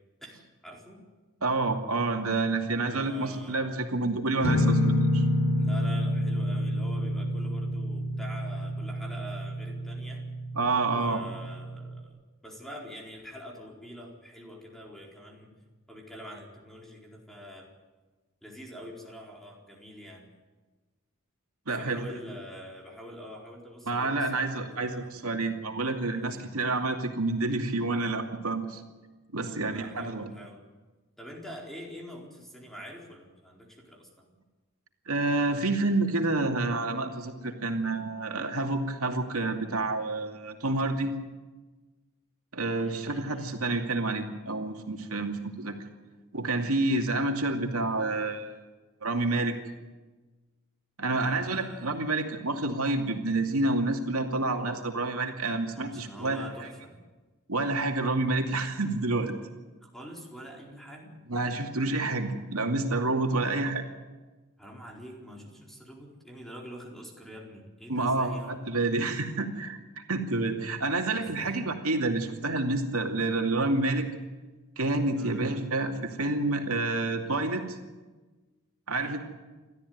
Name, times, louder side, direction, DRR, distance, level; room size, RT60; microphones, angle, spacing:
voice 1, 0.2-1.0 2.8-3.7 5.6-10.3 10.9-12.1 12.4-15.5 15.9-17.7 18.4-20.3 21.7-25.1 26.0-26.5 29.4-30.6 31.2-34.3 42.8-43.6 51.1-52.0 55.7-57.1 59.8-61.1 64.6-68.6 71.1-71.7 75.2-75.5 78.9-79.2, equal, ahead, -1 dB, 4.4 m, -45 dB
voice 2, 1.4-5.2 10.5-11.2 21.7-22.0 23.9-28.8 29.3-30.3 35.1-41.1 42.5-45.8 46.3-48.6 49.0-49.6 51.0-56.4 57.5-59.3 61.3-63.8 67.9-74.1 74.8-77.8 78.9-79.2, right 2 dB, 85° right, 3 dB, 2.5 m, -28 dB
sound 1, 4.4-12.0, left 1 dB, 75° left, 2.0 m, -28 dB
29.5 x 13.5 x 9.5 m, 1.2 s
head